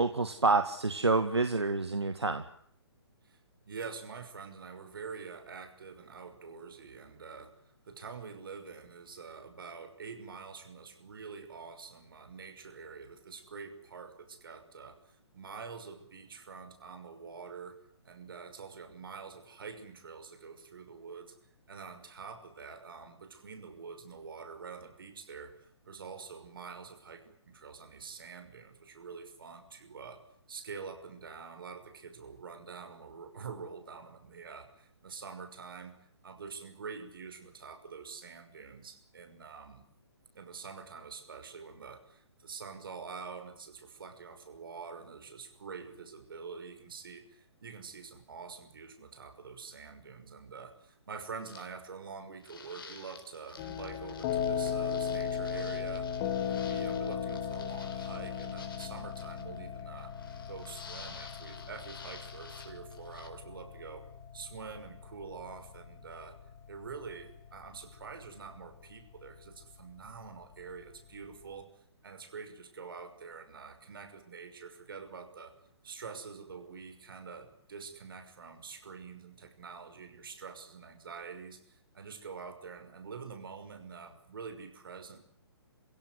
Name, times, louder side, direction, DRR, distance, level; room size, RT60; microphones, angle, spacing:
voice 1, 0.0-2.5, right 3 dB, 75° right, 9 dB, 1.9 m, -28 dB
voice 2, 3.6-7.5 7.9-17.8 18.0-21.3 21.7-25.5 25.9-30.2 30.5-35.9 36.2-39.8 40.3-56.1 56.5-60.1 60.5-64.0 64.3-66.4 66.7-71.7 72.0-75.5 75.8-85.2, right 5 dB, 55° right, 7 dB, 5.8 m, -46 dB
sound 1, 51.4-51.7 52.4-63.3, left 5 dB, 55° left, 4.3 m, -51 dB
sound 2, 53.6-71.6, left 7 dB, 25° left, 2.2 m, -38 dB
27.5 x 17.0 x 9.6 m, 0.68 s
figure-of-eight pair, 135°, 14 cm